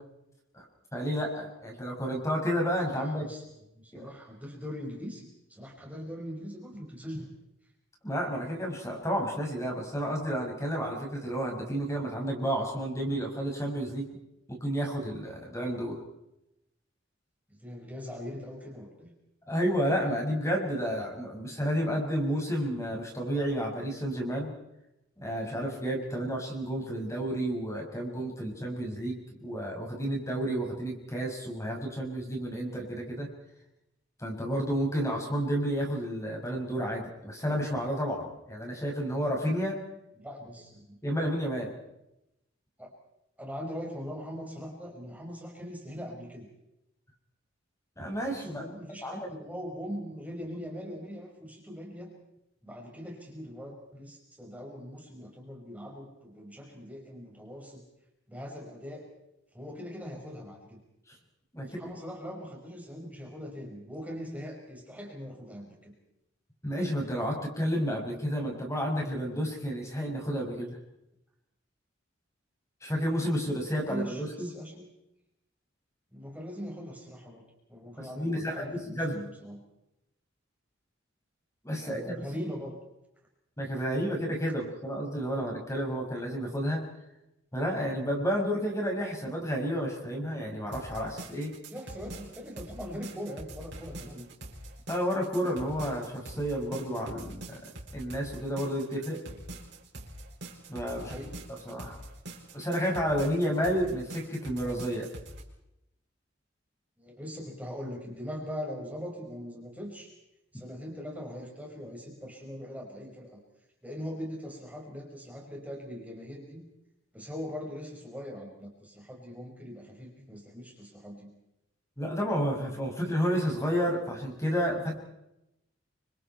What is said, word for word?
فقال لي لا، انت لو قارنتها كده بقى انت عندك. صلاح هداف الدوري الانجليزي، صلاح هداف الدوري الانجليزي برضه ما تنساش ده. ما ما انا كده كده مش طبعا مش ناسي ده، بس انا قصدي لو هنتكلم على فكره اللي هو هدافين وكده، ما انت عندك بقى عثمان ديمبلي لو خد الشامبيونز ليج ممكن ياخد البالون دور. دي جايزه عيال قوي كده ولا ايه؟ ايوه، لا ما دي بجد، ده السنه دي مقدم موسم مش طبيعي مع باريس سان جيرمان. آه، مش عارف جايب تمانية وعشرين جون في الدوري وكام جون في الشامبيونز ليج، واخدين الدوري واخدين الكاس وهياخدوا الشامبيونز ليج من انتر كده كده. فانت برضه ممكن عثمان ديمبلي ياخد البالون دور عادي، بس انا مش مع ده طبعا. يعني انا شايف ان هو رافينيا لا بس يا اما لامين يامال. انا عندي راي في موضوع محمد صلاح ده، ان محمد صلاح كان يستاهلها قبل كده. آه، ماشي ما. ما فيش عمل واو بوم غير يمين يامال. يمين يامال فرصته جايه بعد كده كتير. الولد لسه ده اول موسم يعتبر بيلعبه ب- بشكل دائم متواصل بهذا الاداء، فهو كده كده هياخدها بعد كده. ما بس محمد كده. صلاح لو ما خدهاش السنه دي مش هياخدها تاني، وهو كان يستحق يستحق انه ياخدها قبل كده. ماشي، ما انت لو قعدت تتكلم قبل كده، ما انت بقى عندك ليفاندوسكي كان يستحق انه ياخدها قبل كده. مش فاكر موسم الثلاثيه بتاع ماشي ليفاندوسكي. بس عشان هو كان لازم ياخدها الصراحه برضه، هو كان بس عليه مين اللي كل ساعد حاجه في ميسي الموسم خدها؟ بصراحه. بس ساعتها يعني غريبه ميسي. برضه. ما كانت غريبه كده كده، بس انا قصدي اللي هو لو هنتكلم هو كان لازم ياخدها. فلا يعني بقى دور كده كده ليها حسابات غريبه مش فاهمها، يعني ما اعرفش على اساس ايه. لا حسابات مختلفه طبعا غير الكوره، يعني بره الكوره كمان. اه، ورا الكوره ان هو شخصيا برضه على ال- الناس وكده برضه يتفق. ما- مش حقيقي عارف بصراحه. بس انا خايف على لامين يامال من سكه المرازيه. لسه كنت هقول لك الدماغ بقى لو ظبطت، لو ما ظبطتش سنتين ثلاثه وهيختفي وهيسيب برشلونه ويروح يلعب في اي فرقه. لان هو بيدي تصريحات اللي هي التصريحات اللي تجري الجماهير دي، بس هو برضه لسه صغير على التصريحات دي، هو ممكن يبقى خفيف ما يستحملش التصريحات دي. لا طبعا، هو هو فكرة ان هو لسه صغير فعشان كده فت-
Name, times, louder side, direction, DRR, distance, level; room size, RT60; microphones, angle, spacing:
voice 1, 0.9-3.2 3.9-4.1 8.0-14.1 14.5-16.0 19.5-24.6 25.2-33.3 34.2-39.8 41.0-41.7 48.0-48.6 49.0-49.3 61.5-61.8 66.6-70.8 72.8-74.5 78.2-79.1 81.6-82.2 83.6-86.8 87.5-91.5 94.9-97.6 97.9-99.2 100.7-101.1 101.5-102.0 102.5-105.1 122.0-124.9, equal, 15° left, 0 dB, 6.3 m, -31 dB
voice 2, 2.9-3.4 3.7-7.3 17.5-19.1 40.2-41.0 42.8-42.9 43.4-46.5 48.4-52.1 52.6-57.8 58.3-59.1 59.5-60.8 61.6-65.9 73.4-74.9 76.1-79.6 81.7-82.8 91.6-94.3 100.9-101.4 107.0-110.1 110.5-113.4 113.8-116.6 117.1-121.3, equal, 10° right, -2 dB, 5.3 m, -41 dB
sound 1, 90.7-105.4, right 1 dB, 60° right, 5.7 m, -44 dB
30.0 x 26.0 x 4.6 m, 0.86 s
head